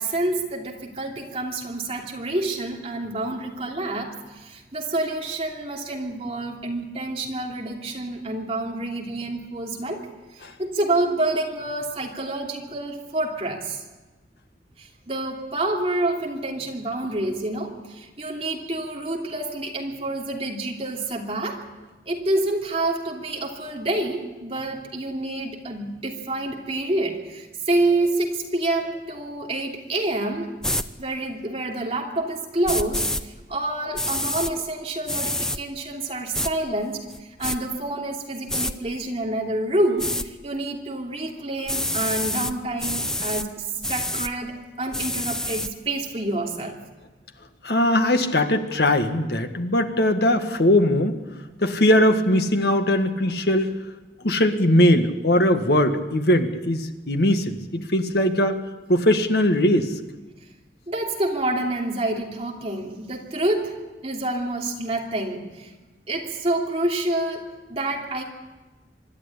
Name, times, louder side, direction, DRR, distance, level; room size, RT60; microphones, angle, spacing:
voice 1, 0.0-10.0 10.3-13.8 14.8-21.6 22.1-30.5 31.0-37.0 37.4-46.8 60.9-63.7 64.0-65.7 66.1-68.2, right 2 dB, 35° right, 0 dB, 3.0 m, -28 dB
sound 1, 30.6-30.8 32.6-33.2 33.9-34.5 35.1-35.6 36.3-36.5 37.1-37.6 38.5-38.7 40.0-40.3 41.7-42.5 42.8-43.4 43.8-44.3 44.9-45.7, left 1 dB, 5° left, 0.6 m, -27 dB
voice 2, 47.6-51.2 51.6-53.8 54.2-58.6 58.9-59.9, left 1 dB, 65° left, 7 dB, 1.7 m, -20 dB
25.0 x 11.5 x 9.9 m, 1.2 s
head